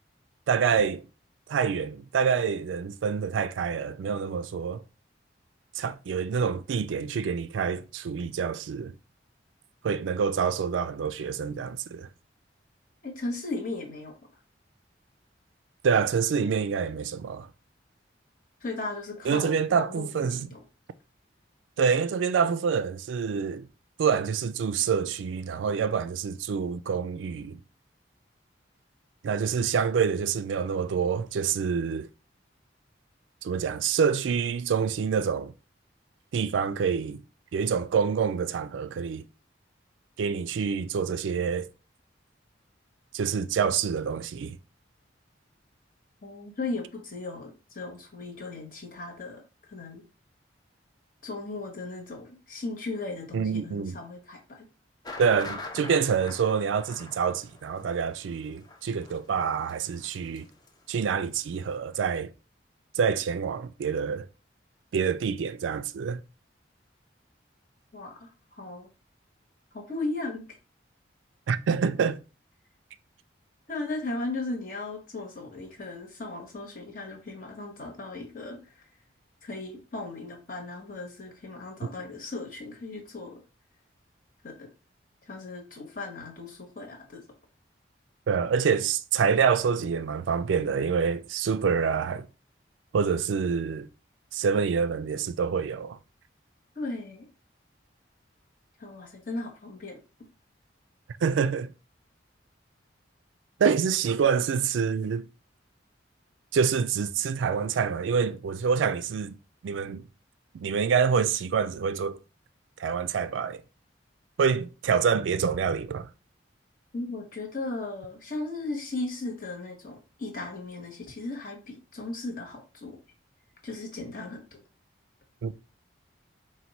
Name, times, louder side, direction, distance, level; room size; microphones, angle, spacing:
voice 1, 0.5-1.0 1.5-4.8 5.7-8.9 9.8-12.1 15.8-17.5 19.2-20.5 21.8-23.7 24.0-27.6 29.2-32.1 33.4-35.5 36.3-37.2 37.5-39.2 40.2-41.7 43.1-44.6 53.3-54.0 55.2-60.5 60.9-62.3 63.0-64.3 64.9-66.2 71.5-72.2 88.3-92.3 92.9-93.9 94.3-96.0 101.2-101.7 103.6-105.3 106.5-109.3 109.6-110.1 110.5-112.2 112.8-113.6 114.4-116.1 125.4-125.5, right 6 dB, 80° right, 0.3 m, -26 dB
voice 2, 13.0-14.1 18.6-20.6 46.2-49.4 49.7-50.0 51.2-54.7 67.9-68.9 69.7-70.5 73.7-78.6 79.4-83.4 84.4-84.7 85.3-87.2 96.7-97.2 98.8-100.0 116.9-123.0 123.6-124.6, left 2 dB, 45° left, 1.0 m, -36 dB
sound 1, 55.0-60.7 60.9-61.0 61.5-61.6, left 2 dB, 20° left, 0.5 m, -43 dB
4.4 x 2.2 x 3.9 m
head